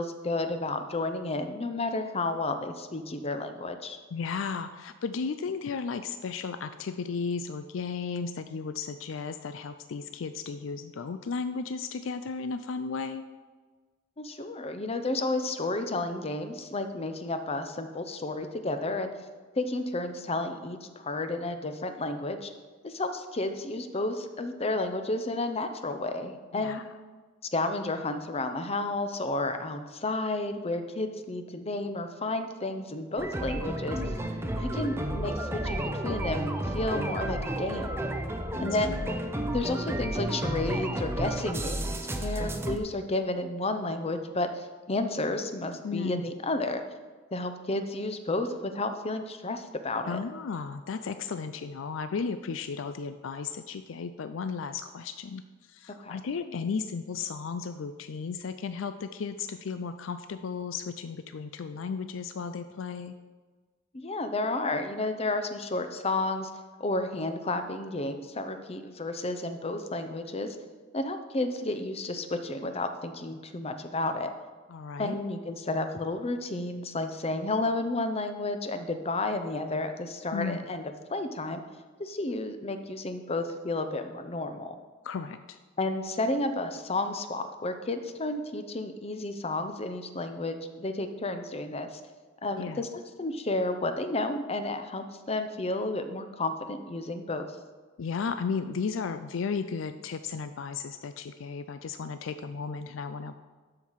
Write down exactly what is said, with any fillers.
feels good about joining in, no matter how well they speak either language. Yeah. But do you think there are like special activities or games that you would suggest that helps these kids to use both languages together in a fun way? Well, sure. You know, there's always storytelling games, like making up a simple story together and taking turns telling each part in a different language. This helps kids use both of their languages in a natural way. Yeah. And scavenger hunts around the house or outside, where kids need to name or find things in both languages, that can make switching between them feel more like a game. And then there's also things like charades or guessing games where clues are given in one language, but answers must be in Mm. the other to help kids use both without feeling stressed about it. Ah, that's excellent. You know, I really appreciate all the advice that you gave. But one last question. Are Okay. there any simple songs or routines that can help the kids to feel more comfortable switching between two languages while they play? Yeah, there are. You know, there are some short songs or hand clapping games that repeat verses in both languages that help kids get used to switching without thinking too much about it. All right. And you can set up little routines like saying hello in one language and goodbye in the other at the start and Mm, end of playtime, just to use, make using both feel a bit more normal. correct. And setting up a song swap where kids turn teaching easy songs in each language, they take turns doing this. Um, this Yes. lets them share what they know and it helps them feel a bit more confident using both. Yeah, I mean, these are very good tips and advices that you gave. I just want to take a moment and I want to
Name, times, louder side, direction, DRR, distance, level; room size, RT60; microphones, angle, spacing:
voice 1, 0.0-4.0 14.2-19.1 19.6-22.5 22.8-26.8 27.5-34.1 34.6-38.0 38.6-39.0 39.5-46.8 47.3-50.2 56.0-56.1 63.9-66.5 66.8-70.6 70.9-74.3 75.0-80.8 81.1-81.6 82.0-84.8 85.8-92.0 92.4-92.9 93.2-97.5, left 2 dB, 30° left, 8 dB, 0.8 m, -32 dB
voice 2, 4.1-13.2 26.5-26.9 38.5-38.9 45.8-46.2 50.1-63.1 74.7-75.2 80.3-80.7 85.0-85.6 92.6-92.8 98.0-103.4, left 5 dB, 80° left, 10 dB, 0.4 m, -34 dB
sound 1, 33.2-42.8, right 1 dB, 15° right, 0.7 m, -32 dB
12.5 x 5.8 x 4.7 m, 1.4 s
head